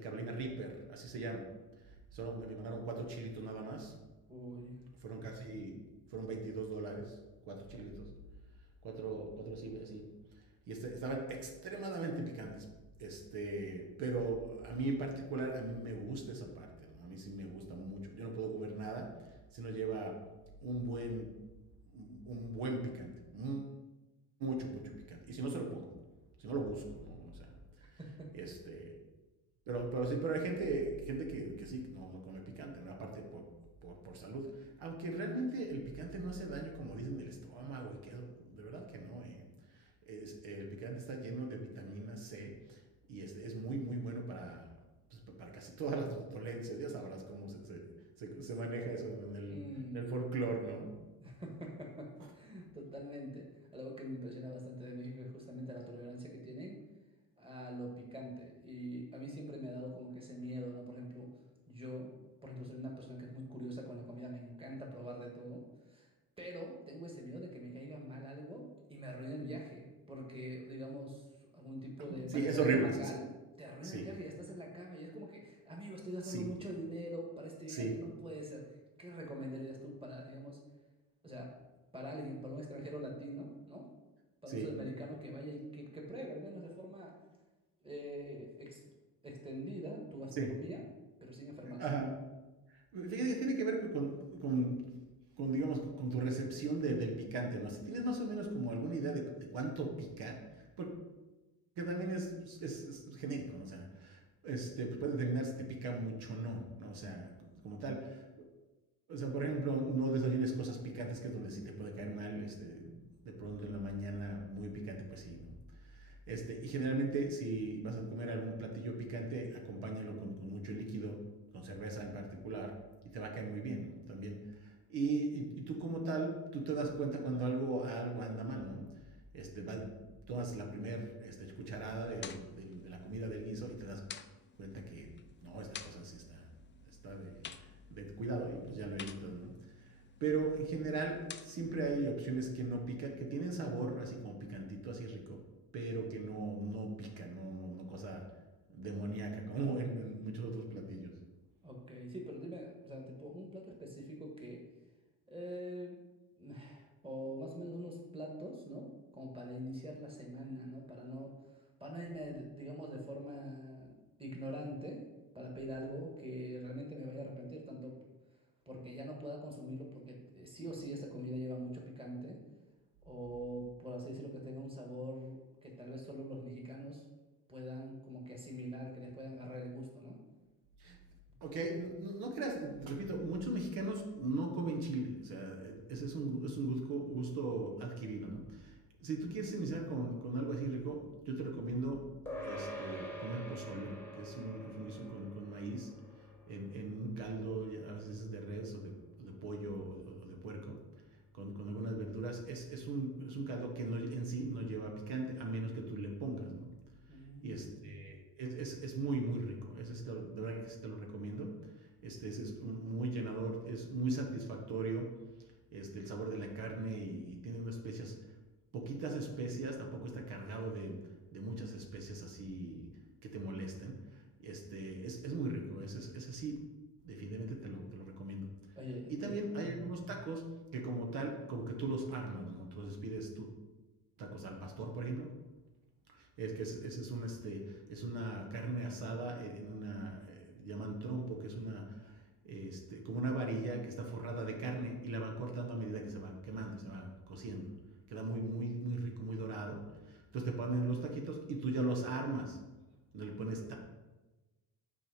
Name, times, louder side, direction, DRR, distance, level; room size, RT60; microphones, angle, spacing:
voice 1, 0.0-1.5 2.1-3.9 5.0-7.2 7.5-8.1 8.8-10.1 10.7-12.6 13.0-19.1 19.5-20.2 20.6-21.3 21.9-23.7 24.4-25.9 26.4-27.5 28.3-29.0 29.7-33.5 33.8-39.4 39.7-42.8 43.1-44.7 45.1-47.9 48.2-49.6 49.9-50.9 72.1-72.9 73.8-74.0 76.2-76.5 77.7-77.9 84.5-84.7 90.3-90.5 91.8-92.1 92.7-94.9 95.4-100.9 101.8-108.2 109.1-115.5 115.8-121.2 121.5-122.7 123.0-128.9 129.3-129.9 130.3-134.0 134.6-135.1 135.4-136.5 137.0-139.5 139.9-145.4 145.7-148.3 148.7-151.1 180.8-181.0 181.4-192.0 192.4-195.9 196.5-200.8 201.3-206.7 207.4-211.5 211.8-215.1 215.7-218.1 218.7-221.0 221.3-222.9 223.2-226.6 227.0-228.5 229.1-230.4 230.7-233.5 234.2-235.3 236.1-247.7 248.1-252.6 253.1-253.7, right 3 dB, 85° right, 2 dB, 1.3 m, -39 dB
voice 2, 4.3-4.8 27.8-28.3 48.4-48.5 49.5-50.1 51.2-56.8 57.4-61.3 61.7-62.1 62.4-66.1 66.4-73.3 73.6-80.6 81.2-81.5 81.9-83.9 84.4-87.2 87.8-88.8 89.2-90.8 91.2-91.9 151.6-154.7 155.3-156.0 156.4-161.3 161.8-165.0 165.3-168.0 168.6-172.4 173.0-177.1 177.5-180.2 207.1-207.8 228.8-229.4, equal, 15° right, 0 dB, 1.6 m, -44 dB
sound 1, 131.6-141.8, left 8 dB, 30° left, 0.4 m, -53 dB
sound 2, 192.3-201.9, equal, 5° left, 1.1 m, -49 dB
6.2 x 4.7 x 4.9 m, 1.1 s
cardioid pair, 110°, 39 cm